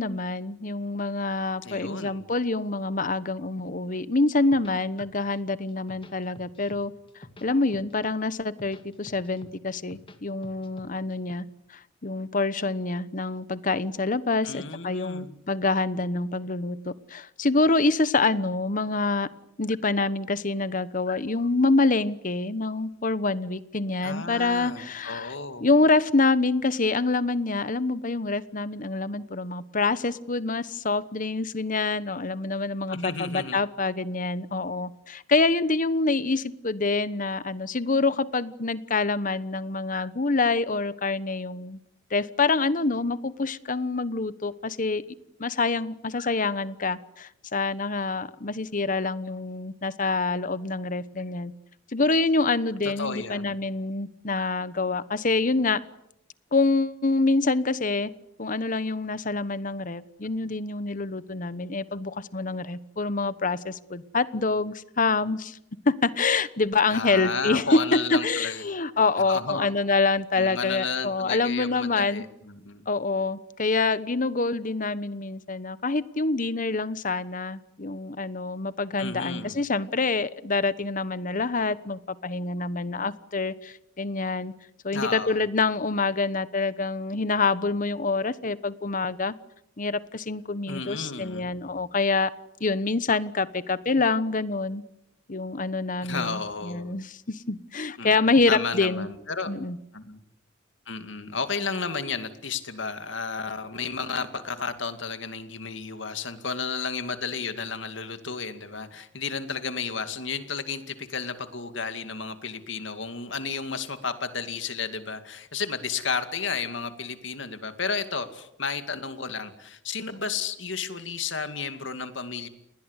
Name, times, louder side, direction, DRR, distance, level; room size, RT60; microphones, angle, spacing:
voice 1, 0.0-6.9 7.4-19.3 19.6-25.3 25.6-41.8 42.1-45.0 45.4-51.5 51.9-55.8 56.5-58.1 58.4-65.6 65.8-72.2 72.9-84.5 84.8-89.3 89.8-92.3 92.6-94.8 95.3-99.1 99.5-99.8, left 3 dB, 45° left, 16 dB, 1.1 m, -26 dB
voice 2, 1.6-2.2 14.4-15.3 24.0-25.7 32.9-33.6 52.8-53.6 66.9-68.6 69.3-69.7 70.4-72.9 79.0-79.6 84.9-85.4 90.7-91.5 96.0-96.9 98.0-99.5 99.9-100.2 100.9-122.5, left 5 dB, 70° left, 9 dB, 2.4 m, -32 dB
sound 1, 4.5-5.4 5.7-6.8 7.1-8.1 8.4-10.2 10.4-11.3, left 1 dB, 30° left, 2.3 m, -48 dB
29.0 x 20.5 x 8.2 m, 0.79 s
head